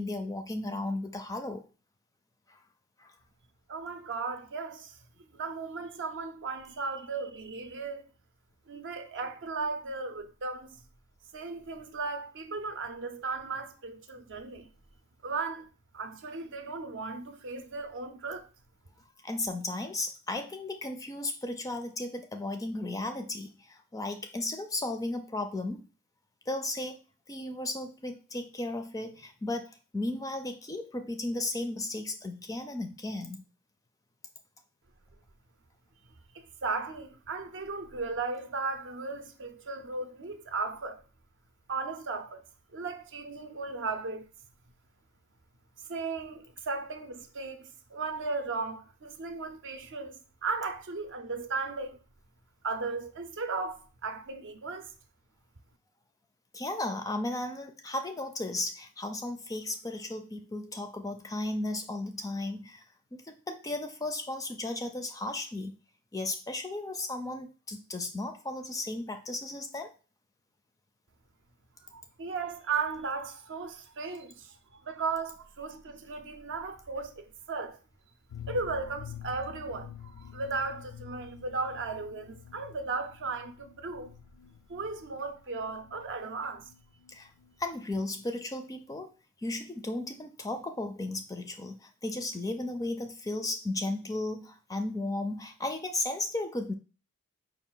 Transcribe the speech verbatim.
They are walking around with a halo. Oh my god, yes. The moment someone points out their behavior, they act like they're victims, saying things like, people don't understand my spiritual journey, when actually they don't want to face their own truth. And sometimes I think they confuse spirituality with avoiding reality. Like instead of solving a problem, they'll say the universal will take care of it, but meanwhile they keep repeating the same mistakes again and again. Exactly, and they don't realize that real spiritual growth needs effort, honest efforts, like changing old habits, saying, accepting mistakes when they are wrong, listening with patience, and actually understanding others instead of acting egoist. Yeah, I mean, and have you noticed how some fake spiritual people talk about kindness all the time, Th- but they're the first ones to judge others harshly, yeah, especially when someone d- does not follow the same practices as them? Yes, and that's so strange because true spirituality never forces itself. It welcomes everyone without judgment, without arrogance, and without trying to prove who is more pure or advanced. And real spiritual people usually don't even talk about being spiritual. They just live in a way that feels gentle and warm, and you can sense their good.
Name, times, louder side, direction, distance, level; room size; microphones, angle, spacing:
voice 1, 0.0-1.7 2.5-2.6 3.0-3.1 19.2-25.8 26.5-27.0 27.3-33.4 56.5-62.8 63.1-65.7 66.1-69.9 87.1-87.3 87.6-89.1 89.4-96.7, left 2 dB, 15° left, 0.4 m, -35 dB
voice 2, 3.7-5.0 5.3-8.0 8.7-10.8 11.3-14.7 15.2-18.5 36.3-41.0 41.7-42.4 42.7-44.3 45.9-52.0 52.6-54.9 71.9-77.8 78.5-84.1 84.7-86.7, right 4 dB, 55° right, 0.6 m, -36 dB
sound 1, 78.3-87.9 88.2-88.3 88.6-88.7, left 9 dB, 85° left, 0.3 m, -48 dB
4.9 x 2.4 x 3.8 m
head